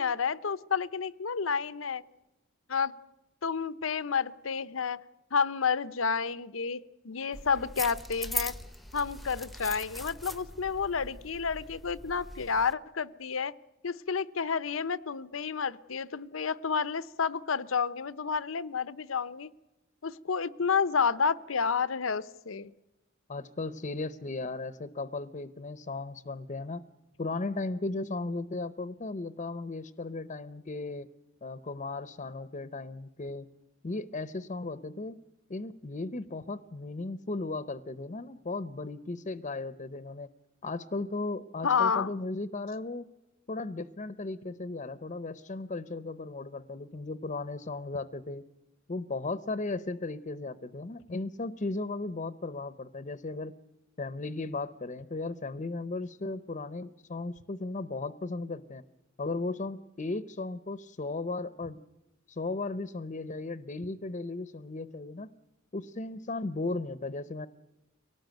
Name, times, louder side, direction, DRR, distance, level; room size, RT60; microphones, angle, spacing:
voice 1, 0.0-2.0 2.7-2.9 3.4-5.0 5.3-8.5 8.9-13.5 13.8-19.5 20.0-22.7 41.6-42.1, left 5 dB, 90° left, 17 dB, 0.8 m, -30 dB
sound 1, 7.3-12.7, equal, ahead, 0.8 m, -40 dB
voice 2, 23.3-26.8 27.2-31.1 31.4-33.5 33.8-35.2 35.5-40.3 40.6-43.1 43.5-48.4 48.9-53.5 54.0-58.8 59.2-61.8 62.3-65.3 65.7-67.5, left 3 dB, 35° left, 14 dB, 0.7 m, -36 dB
24.5 x 18.5 x 9.2 m, 1.0 s
head